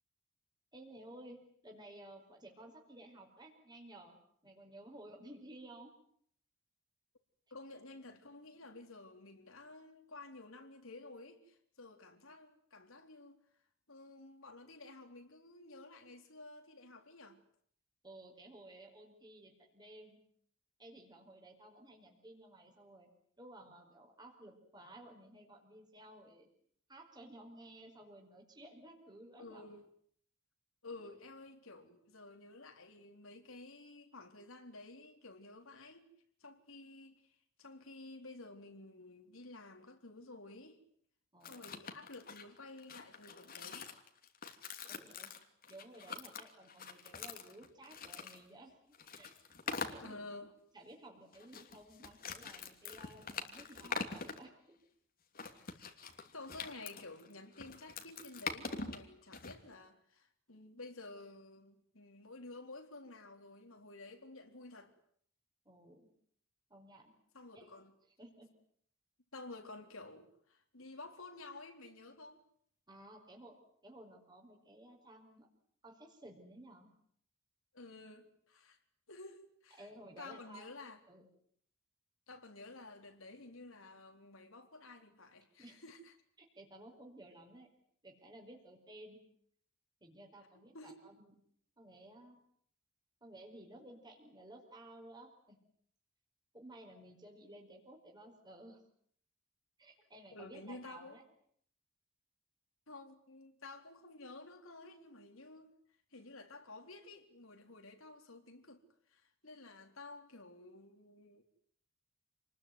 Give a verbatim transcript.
Ê thầy ơi, đợt này ờ, bọn trẻ con sắp thi đại học ấy, nhanh nhở. Mày còn nhớ hồi bọn mình thi không? Công nhận nhanh thật, không nghĩ là bây giờ mình đã qua nhiều năm như thế rồi ấy. Giờ cảm giác cảm giác như ừ, bọn nó thi đại học mình cứ nhớ lại ngày xưa thi đại học ấy nhở. Ồ, cái hồi ấy ôn thi đến tận đêm. Ê, thỉnh thoảng hồi đấy tao vẫn hay nhắn tin cho mày xong rồi. Lúc mà, mà kiểu áp lực quá, ấy, bọn mình hay gọi video để hát cho nhau nghe xong rồi nói chuyện các thứ nữa nhở. Ừ, ừ em ơi, kiểu giờ nhớ lại mấy cái khoảng thời gian đấy kiểu nhớ vãi. Trong khi trong khi bây giờ mình đi làm các thứ rồi ấy. Xong Ồ, rồi áp lực muốn quay lại thời điểm đấy. ồ, ê, nhớ hồi đấy thật đấy, còn có mấy cái ờ, group chat của bọn mình nữa. Ờ, Chả biết học được cái gì không, đa số là một cái uh, nhóm biết nó học hỏi nữa. Sau suốt ngày kiểu nhắn tin chat chít trên đấy rồi chả biết là ừ, bây giờ ừ, mỗi đứa mỗi phương nào rồi, nhưng mà hồi đấy công nhận vui thật. Ồ, công nhận. Xong rồi Ê, còn xong rồi còn kiểu đi bóc phốt nhau ấy, mày nhớ không? à cái hồi cái hồi mà có mấy cái uh, trang confession đấy nhở. Ừ, Ê hồi đấy tao là còn nhớ tao là ừ, tao còn nhớ là đợt đấy hình như là mày bóc phốt ai thì phải. để tao cũng không nhiều lắm đấy, được cái là biết giấu tên. Hình như tao có biết cả con con bé uh, con bé gì lớp bên cạnh là lớp tao nữa. Cũng may là mình chưa bị lên cái phốt đấy bao giờ. Em mày có Ừ, biết hình là như tao có đấy. cũng không, tao cũng không nhớ nữa cơ ấy, nhưng mà hình như hình như là tao có viết ý, ngồi hồi đấy tao xấu tính cực nên là tao kiểu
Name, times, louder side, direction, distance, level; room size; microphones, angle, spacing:
voice 1, 0.7-4.2 4.4-5.9 18.0-20.2 20.8-23.1 23.4-26.5 26.9-29.6 41.3-41.6 44.9-45.3 45.7-48.7 49.1-49.4 49.6-50.4 50.7-54.8 65.6-66.1 66.7-67.1 67.5-67.7 68.2-68.5 72.9-73.6 73.8-75.5 75.8-76.9 79.8-80.7 81.1-81.3 85.6-85.8 86.6-87.7 88.0-89.2 90.0-91.3 91.8-92.4 93.2-95.6 96.5-98.8 99.8-101.3, right 1 dB, 20° right, 5.0 m, -55 dB
voice 2, 7.5-13.4 13.9-17.4 29.4-29.9 30.8-36.1 36.4-40.8 41.5-43.9 50.0-50.5 55.6-55.8 56.3-64.9 67.3-67.9 69.3-72.4 77.7-78.8 79.1-79.9 80.2-81.0 82.3-86.1 90.6-91.0 100.3-101.2 102.9-105.7 106.1-108.8 109.1-111.4, left 2 dB, 70° left, 4.0 m, -52 dB
sound 1, 41.4-48.4 48.9-50.0 51.3-54.4 55.3-59.5, left 5 dB, 45° left, 2.9 m, -44 dB
28.5 x 20.5 x 9.5 m
head